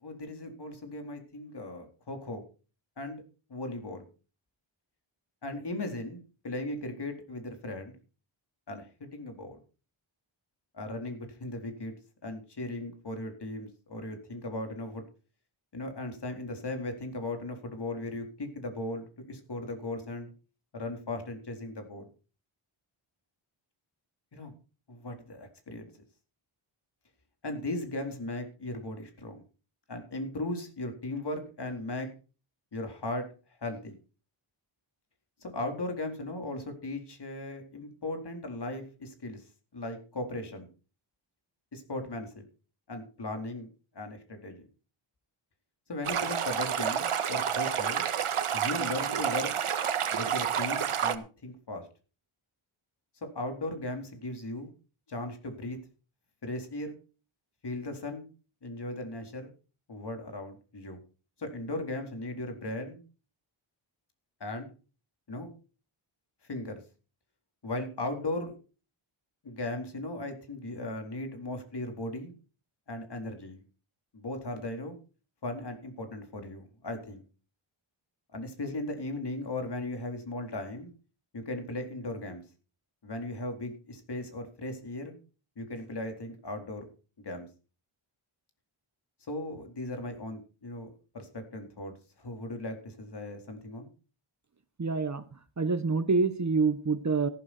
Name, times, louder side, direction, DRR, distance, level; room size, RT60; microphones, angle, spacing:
voice 1, 0.0-2.4 3.0-3.2 3.5-4.0 5.4-7.9 8.7-9.6 10.7-11.9 12.2-15.0 15.7-20.3 20.7-22.0 24.3-24.5 24.9-25.9 27.4-29.4 29.9-32.1 32.7-33.3 33.6-33.9 35.4-39.4 39.7-40.7 41.7-42.3 42.9-43.7 43.9-44.7 45.9-48.1 48.5-49.5 50.1-51.9 53.3-54.7 55.1-55.8 56.4-56.9 57.6-58.2 58.6-59.5 59.9-61.0 61.4-63.0 64.4-64.7 65.3-65.5 66.5-66.8 67.6-68.5 69.4-72.3 72.9-73.6 74.1-75.0 75.4-77.2 78.3-80.9 81.3-82.4 83.0-85.1 85.6-86.9 87.2-87.5 89.3-93.9, left 2 dB, 50° left, 5 dB, 4.2 m, -37 dB
Stream, 46.0-51.1, right 8 dB, 85° right, 1.6 m, -29 dB
voice 2, 94.8-95.2 95.6-97.3, right 4 dB, 35° right, 11 dB, 1.3 m, -26 dB
14.5 x 12.0 x 4.4 m, 0.35 s
wide cardioid pair, 110°, 50 cm